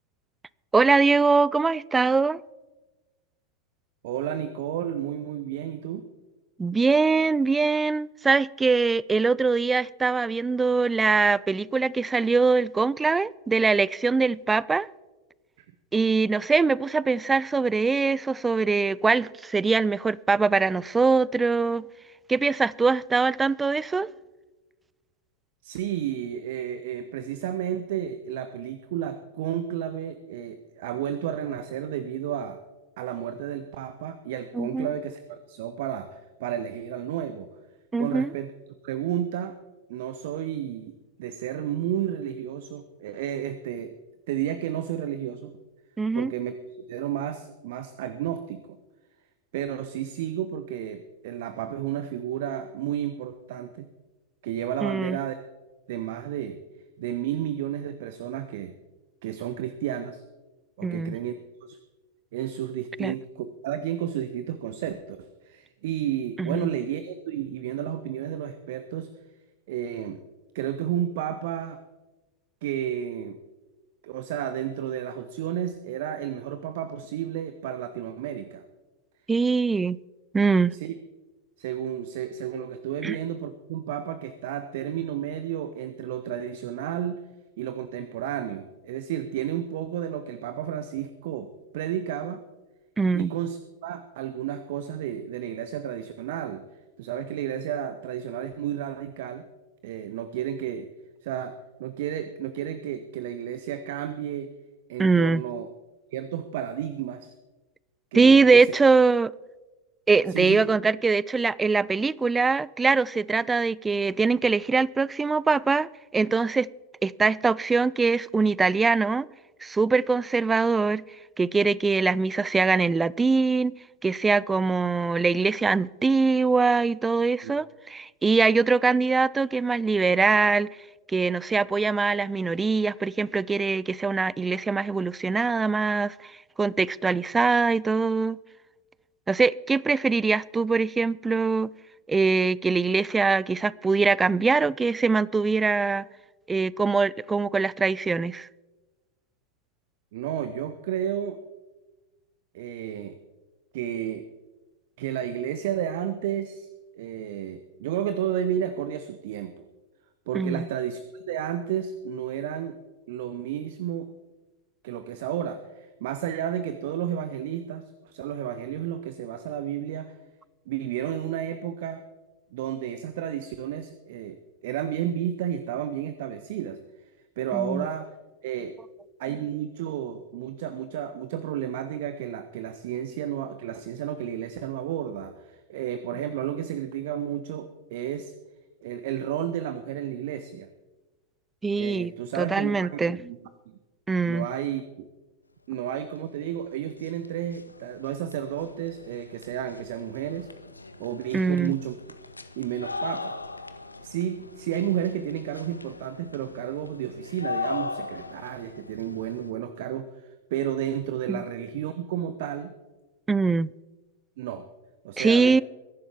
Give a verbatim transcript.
Hola Diego, ¿cómo has estado? Hola Nicole, muy muy bien. ¿Y tú? Bien, bien. Sabes que el otro día estaba viendo la película que salió del cónclave de la elección del Papa y no sé, me puse a pensar sobre eso, sobre cuál sería el mejor Papa para nosotros. ¿Qué piensas tú? ¿Has estado al tanto de eso? Sí, eh, eh, precisamente la película Cónclave eh, ha vuelto a renacer debido a, a la muerte del Papa y al Ujú, cónclave que se realizó para, para elegir al nuevo. Con ujú, respecto a tu pregunta, no soy de ser muy religioso, eh, eh, este, te diría que no soy religioso ujú. porque me considero más, más agnóstico. Pero sí sigo porque el la Papa es una figura muy importante que lleva la Mm, bandera de, de más de, de mil millones de personas que, que son cristianas o que mm, creen en Dios, en sus claro. distintos, cada quien con sus distintos conceptos. Y bueno, Ujú, leyendo y, y viendo las opiniones de los expertos, eh, creo que es un papa que, o sea, dentro de las opciones era el mejor papa posible para Latinoamérica. sí. Mm, Sí, según, se- según lo que estuve viendo, porque es un papa que está a término medio entre lo tradicional y lo contemporáneo. Es decir, tiene un poco de lo que el Papa Francisco predicaba y mm, conserva algunas cosas de, de la iglesia tradicional. Tú sabes que la iglesia tradicional es muy radical, eh, no quieren que, o sea, no quiere, no quiere que, que la iglesia cambie en mm. torno a ciertos paradigmas Sí, que, de que se... hecho. Eh, te Sí, iba a sí. contar que de hecho en la, en la película, claro, se trata de que tienen que elegir al próximo papa, entonces está esta opción que es un italiano súper conservador, que quiere que las misas se hagan en latín, que sea como la iglesia antigua y todo eso. Y hay otro candidato que es más liberal, que no sé, apoya más a las minorías, por ejemplo, quiere que sea una iglesia más evolucionada, más contextualizada y todo. No sé, ¿qué preferirías tú, por ejemplo, eh, que la iglesia quizás pudiera cambiar o que se mantuviera eh, como, como con las tradiciones? No, yo creo eh, que, que la iglesia de antes, eh, yo creo que todo debe ir acorde a su tiempo, porque las Mm, tradiciones de antes no eran lo mismo que lo que es ahora. Más allá de que todos los evangelistas, o sea, los evangelios en los que se basa la Biblia, vivieron en una época donde esas tradiciones eh, eran bien vistas y estaban bien establecidas, pero mm, ahora eh, hay mucho, mucha, mucha, mucha problemática que la, que la ciencia no, que la ciencia no, que la iglesia no aborda. Eh, por ejemplo, algo que se critica mucho es el, el rol de la mujer en la iglesia. Eh, tú sí, sabes que no totalmente. hay, no Mm, hay, no hay, ¿cómo te digo? Ellos tienen tres, no hay sacerdotes eh, que sean, que sean mujeres, o obispos mm, mucho, y menos papas. Sí, sí hay mujeres que tienen cargos importantes, pero cargos de oficina, digamos, secretarias, que tienen buenos, buenos cargos, pero dentro de la religión como tal, mm. no. O sea, Sí, de,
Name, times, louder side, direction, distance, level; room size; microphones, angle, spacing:
voice 1, 0.7-2.4 6.6-14.9 15.9-21.8 22.3-24.1 34.5-34.9 37.9-38.3 46.0-46.3 54.8-55.2 60.8-61.2 63.0-63.1 66.4-66.7 79.3-80.0 80.3-80.7 83.0-83.2 93.0-93.3 105.0-105.4 108.1-109.3 110.1-116.7 117.0-119.3 119.6-121.0 121.4-123.7 124.0-130.7 131.1-136.3 136.6-138.4 139.3-141.7 142.1-146.0 146.5-148.5 160.3-160.7 177.5-177.9 191.6-193.2 194.1-194.5 201.3-201.7 211.3-211.4 213.3-213.7 215.2-215.6, right 4 dB, 15° right, 0.3 m, -23 dB
voice 2, 4.0-6.0 25.6-32.6 33.0-37.5 38.0-38.5 38.8-39.6 39.9-40.9 41.2-43.9 44.3-45.5 46.1-46.5 46.9-48.8 49.5-53.9 54.4-55.4 55.9-56.6 57.0-58.7 59.2-60.2 60.8-61.3 61.6-61.8 62.3-65.2 65.4-69.1 69.7-70.2 70.5-71.8 72.6-73.4 74.0-78.6 80.7-80.9 81.6-87.2 87.6-92.4 93.1-96.6 97.0-99.5 99.8-100.9 101.2-104.5 104.9-105.7 106.1-107.3 108.1-108.6 110.3-110.6 127.4-127.5 150.1-151.4 152.5-153.2 153.7-154.3 155.0-156.7 157.0-159.6 160.3-162.8 163.1-164.1 164.8-170.2 170.7-172.0 172.5-174.4 174.6-176.8 177.4-178.1 178.4-178.7 179.2-188.3 188.8-190.7 191.7-193.2 194.3-195.1 195.7-200.5 201.0-201.9 202.6-203.4 204.0-212.7 214.4-214.7 215.0-215.6, right 10 dB, 55° right, 0.7 m, -32 dB
sound 1, 196.5-196.6 196.8-209.5, left 4 dB, 80° left, 0.6 m, -39 dB
22.0 x 11.0 x 3.6 m
figure-of-eight pair, 90°, 0 cm